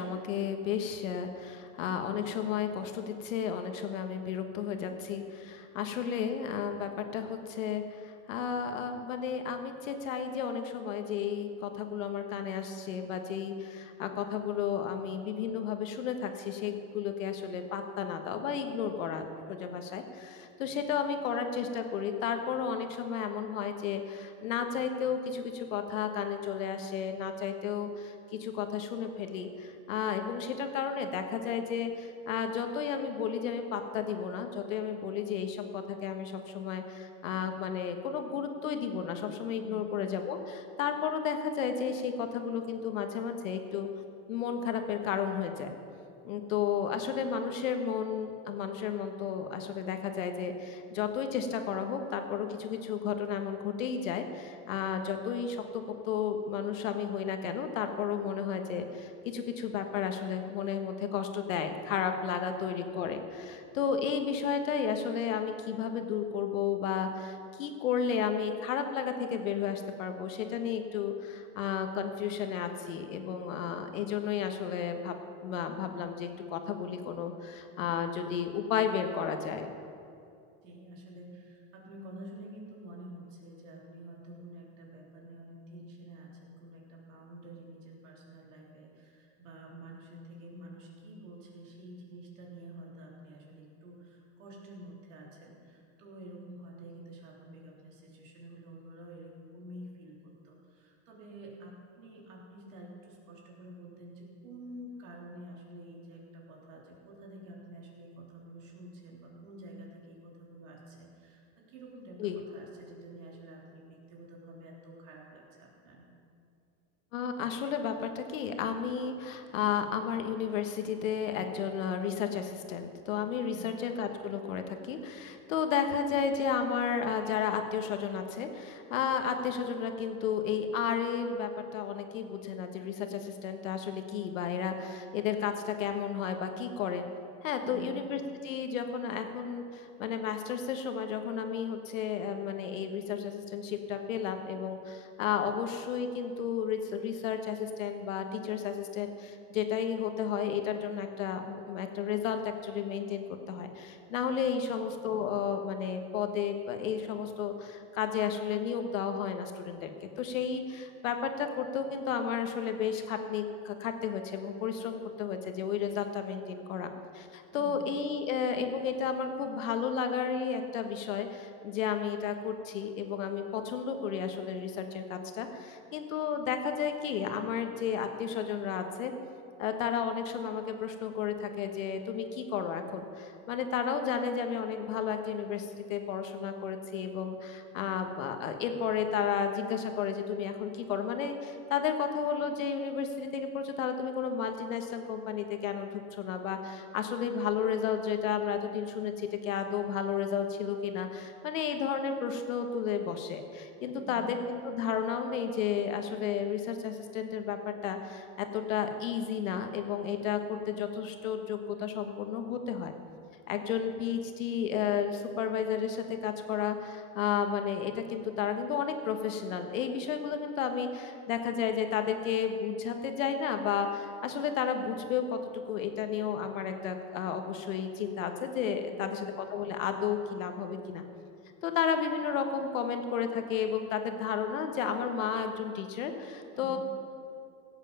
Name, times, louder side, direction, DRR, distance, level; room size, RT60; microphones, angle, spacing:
voice 1, 0.0-43.9 44.3-45.7 46.2-75.1 75.4-79.7 112.2-112.4 117.1-137.0 137.4-179.1 179.6-212.9 213.5-229.3 229.5-231.0 231.6-236.8, left 7 dB, 85° left, 6 dB, 1.5 m, -33 dB
voice 2, 39.6-40.0 80.6-116.1 123.5-123.7 137.6-138.0 154.7-154.8 167.5-167.9 187.7-187.8 203.9-204.4 228.8-229.2 236.5-236.8, right 1 dB, 80° right, -2 dB, 3.4 m, -49 dB
17.0 x 8.2 x 5.6 m, 2.5 s
supercardioid pair, 130°, 38 cm